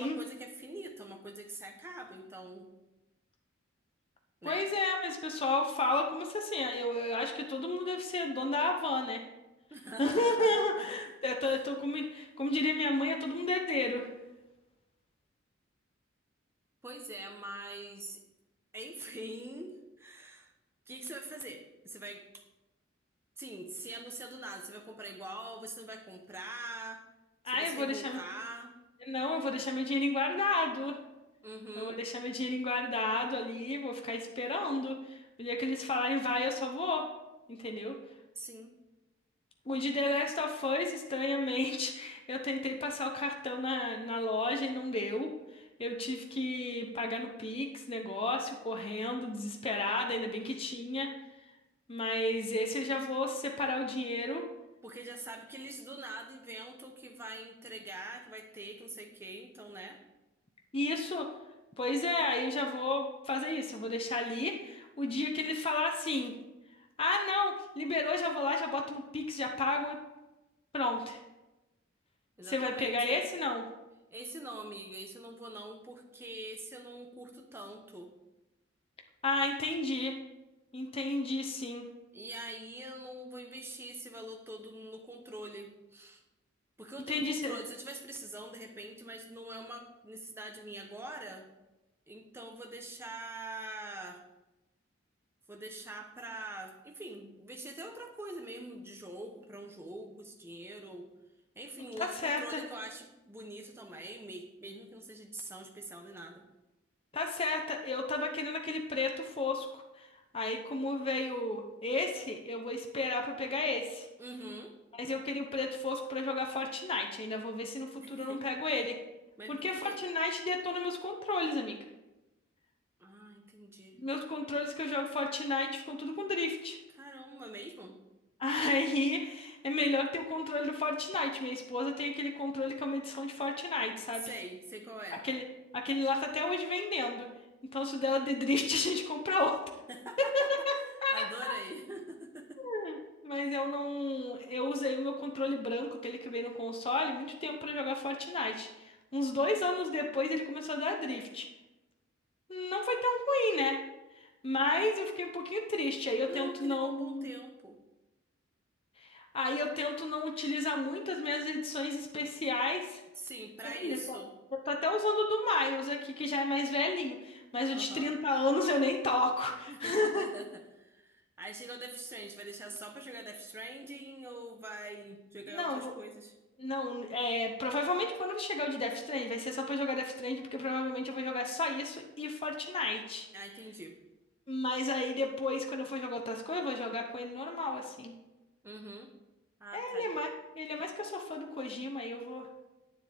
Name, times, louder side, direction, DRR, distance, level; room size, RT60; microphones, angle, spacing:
voice 1, 0.0-2.7 4.4-4.7 9.7-10.9 11.5-11.6 16.8-18.2 18.7-20.5 20.9-22.4 23.4-27.0 27.5-28.8 31.4-32.0 38.4-38.8 54.8-60.0 72.4-73.2 74.1-78.1 82.1-86.2 86.8-91.5 92.1-94.2 95.5-101.1 101.5-106.4 114.2-114.8 118.0-118.4 119.4-120.0 123.0-124.0 126.9-128.0 134.2-135.3 139.9-140.7 141.1-142.6 156.3-157.8 163.2-164.3 167.7-168.2 169.7-176.3 183.3-184.0 188.6-189.1 189.6-190.1, right 1 dB, 15° right, 4 dB, 0.9 m, -44 dB
voice 2, 4.4-9.2 10.0-14.1 27.4-28.2 29.0-31.0 31.8-37.1 37.5-37.9 39.7-51.1 51.9-54.4 60.7-61.3 61.8-66.3 67.0-70.0 70.7-71.2 72.4-73.6 79.2-80.1 80.7-81.9 87.1-87.6 102.0-102.6 107.1-110.1 110.3-114.1 114.9-119.0 119.5-121.8 124.0-126.8 128.4-134.3 135.2-135.4 135.7-137.3 137.7-139.6 140.2-140.7 141.0-141.3 142.6-143.0 143.2-151.5 152.5-153.8 154.2-157.3 159.0-163.0 163.6-164.2 164.7-170.3 175.5-175.9 176.6-183.3 184.5-188.1 189.7-190.3 190.6-192.5, left 2 dB, 30° left, 3 dB, 0.8 m, -32 dB
10.5 x 9.2 x 3.5 m, 1.0 s
head